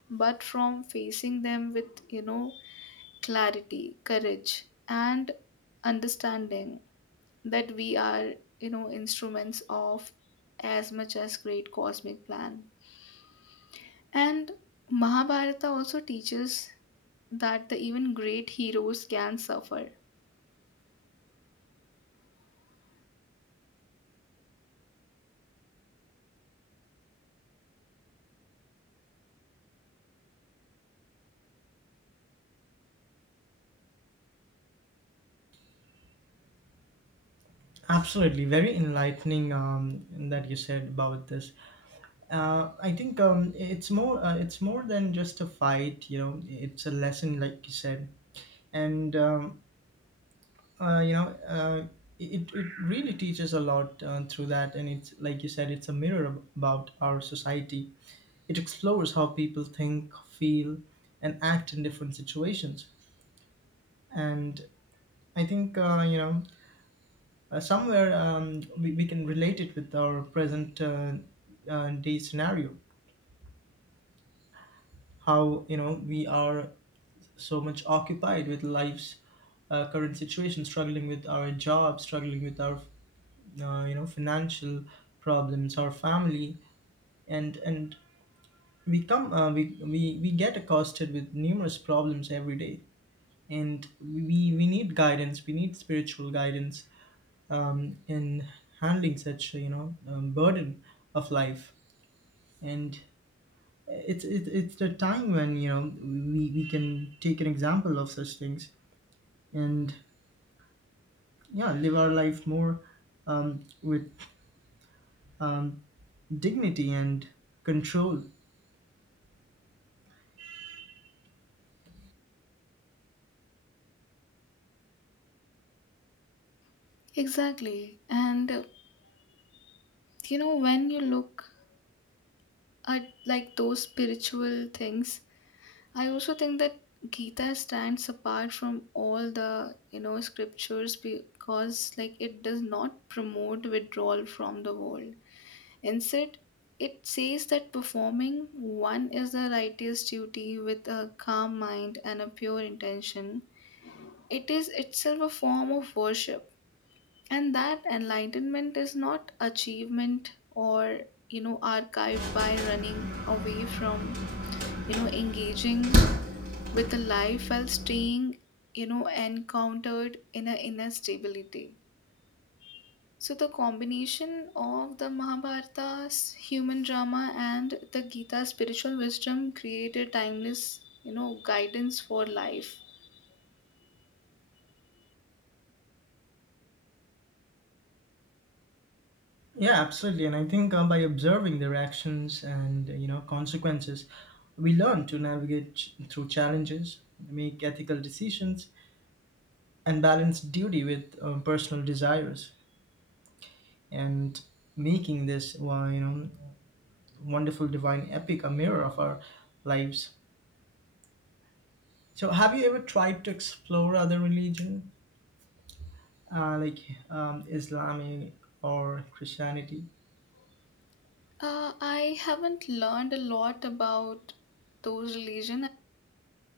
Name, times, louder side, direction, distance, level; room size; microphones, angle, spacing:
voice 1, 0.1-5.3 5.8-6.8 7.4-10.1 10.6-13.2 13.7-14.6 14.9-16.7 17.3-19.9 127.1-128.7 130.2-131.5 132.8-135.2 135.6-136.7 137.1-146.3 146.8-153.4 153.8-156.4 157.3-161.0 161.3-164.2 164.4-166.0 166.7-168.4 168.7-171.8 172.6-172.8 173.2-180.8 181.0-183.0 220.4-220.5 221.4-224.2 224.8-225.7, left 5 dB, 70° left, 0.7 m, -31 dB
voice 2, 37.8-41.8 42.3-48.1 48.3-49.5 50.8-51.9 52.2-58.2 58.5-60.8 61.2-62.8 64.1-64.7 65.3-66.4 67.5-71.2 71.6-72.7 74.5-74.6 75.2-76.7 77.4-79.1 79.7-82.8 83.4-85.0 85.3-86.5 87.3-87.9 88.9-92.8 93.5-96.8 97.5-100.8 101.1-101.7 102.6-103.0 103.9-108.7 109.5-110.0 111.5-112.8 113.3-114.1 115.4-115.7 116.3-117.3 117.6-118.2 120.4-120.9 189.5-198.6 199.9-202.5 203.9-204.4 204.8-206.5 207.1-209.4 209.6-210.1 212.2-214.9 216.3-218.3 218.6-219.9, right 1 dB, 65° right, 1.1 m, -29 dB
sound 1, 162.1-168.1, left 1 dB, 45° right, 4.5 m, -31 dB
15.0 x 5.0 x 2.2 m
head